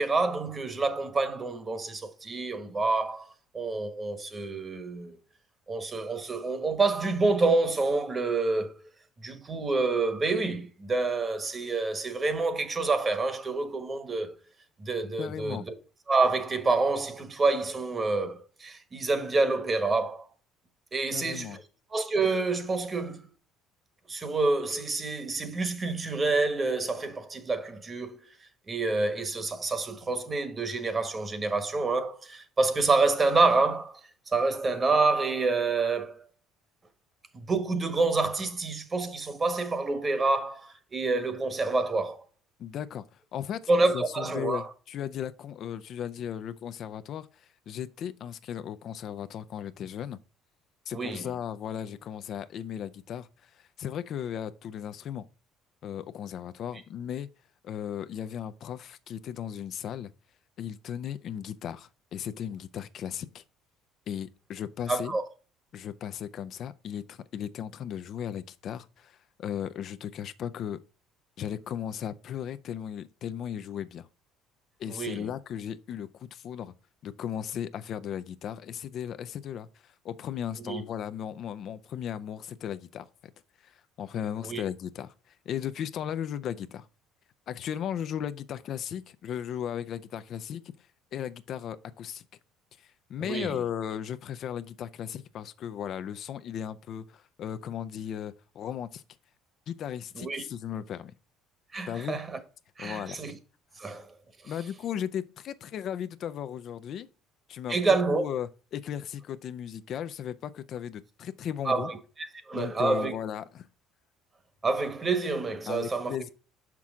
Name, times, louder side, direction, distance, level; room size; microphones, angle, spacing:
voice 1, 0.0-5.2 5.7-8.8 9.2-14.3 14.8-15.6 16.1-20.3 20.9-21.6 21.9-23.2 24.1-28.2 28.7-33.9 34.3-36.2 37.3-42.2 43.7-44.7 50.9-51.3 64.9-65.2 74.9-75.3 80.6-80.8 84.4-84.6 93.2-93.6 100.2-100.4 101.7-102.4 102.8-103.3 103.8-104.1 107.7-108.2 111.6-113.1 114.6-116.2, right 3 dB, 30° right, 1.3 m, -27 dB
voice 2, 15.2-15.6 21.1-21.6 42.6-43.6 43.9-50.2 50.9-55.3 55.8-57.3 57.6-60.1 60.6-63.4 64.1-65.2 65.7-70.8 71.4-74.1 74.8-76.7 77.0-83.1 83.6-86.9 87.5-90.6 91.1-92.2 92.8-99.0 99.7-101.1 101.9-102.2 102.8-103.2 104.4-107.1 107.5-111.9 112.5-113.7 115.7-116.3, left 9 dB, 55° left, 0.5 m, -36 dB
6.0 x 5.9 x 3.7 m
supercardioid pair, 90°, 0 cm